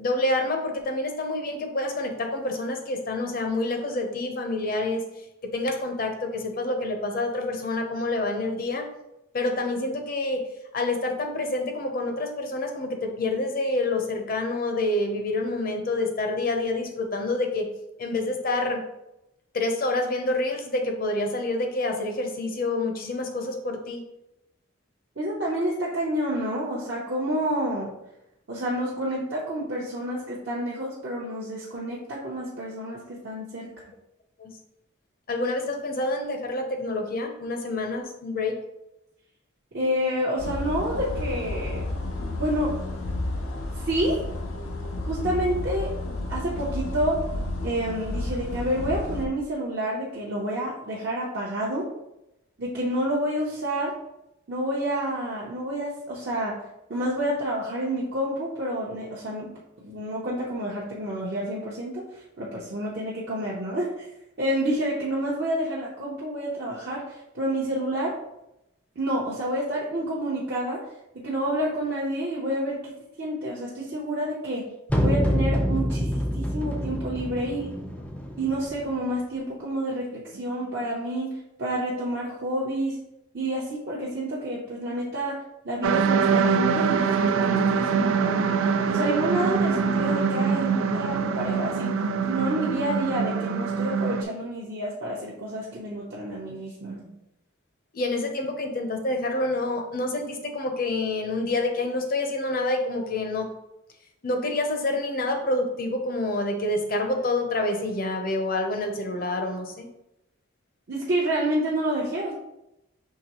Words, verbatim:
Doble arma, porque también está muy bien que puedas conectar con personas que están, o sea, muy lejos de ti, familiares, que tengas contacto, que sepas lo que le pasa a otra persona, cómo le va en el día, pero también siento que al estar tan presente como con otras personas, como que te pierdes de lo cercano, de vivir el momento, de estar día a día disfrutando de que en vez de estar tres horas viendo reels, de que podrías salir de que hacer ejercicio, muchísimas cosas por ti. Eso también está cañón, ¿no? O sea, cómo, o sea, nos conecta con personas que están lejos, pero nos desconecta con las personas que están cerca. Pues, ¿alguna vez has pensado en dejar la tecnología unas semanas, un break? Eh, o sea, no de que, bueno, sí, justamente hace poquito eh, dije de que, a ver, voy a poner mi celular, de que lo voy a dejar apagado, de que no lo voy a usar, no voy a, no voy a, o sea, nomás voy a trabajar en mi compu, pero, o sea, no, no cuenta como dejar tecnología al cien por ciento, pero pues uno tiene que comer, ¿no? Eh, dije de que nomás voy a dejar la compu, voy a trabajar, pero mi celular, no, o sea, voy a estar incomunicada, de que no voy a hablar con nadie y voy a ver qué se siente, o sea, estoy segura de que voy a tener muchísimo tiempo libre y, y no sé, como más tiempo como de reflexión para mí, para retomar hobbies y así, porque siento que, pues, la neta, la vida es o sea, digo, no en el sentido de que hay un trabajo parejo así, no en mi día a día, de que no estoy aprovechando mis días para hacer cosas que me nutran a mí misma. Y en ese tiempo que intentaste dejarlo, ¿no no sentiste como que en un día de que: "Ay, no estoy haciendo nada", y como que no no querías hacer ni nada productivo, como de que descargo todo otra vez y ya veo algo en el celular o no sé? Es que realmente no lo dejé.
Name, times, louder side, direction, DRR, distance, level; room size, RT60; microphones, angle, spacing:
voice 1, 0.0-5.0 5.5-8.9 9.3-10.4 10.7-17.7 18.0-18.8 19.5-24.0 34.4-34.5 35.3-38.6 97.9-103.5 104.2-109.9, left 2 dB, 45° left, 4 dB, 0.6 m, -27 dB
voice 2, 25.2-27.9 28.5-33.7 39.7-41.9 42.4-42.8 43.7-44.2 45.0-45.9 46.3-47.2 47.6-51.9 52.6-53.9 54.5-56.6 56.9-59.5 59.8-64.1 64.4-68.2 69.0-70.8 71.1-72.9 73.2-74.7 75.0-77.7 78.4-83.0 83.3-88.5 88.9-91.9 92.3-97.1 110.9-112.3, right 1 dB, 55° right, -6 dB, 0.7 m, -29 dB
sound 1, 40.4-49.3, left 2 dB, 85° left, 0.7 m, -31 dB
sound 2, 74.9-78.9, equal, 5° left, 0.5 m, -26 dB
sound 3, 85.8-94.2, right 5 dB, 90° right, 0.4 m, -24 dB
5.7 x 3.1 x 2.9 m, 0.88 s
head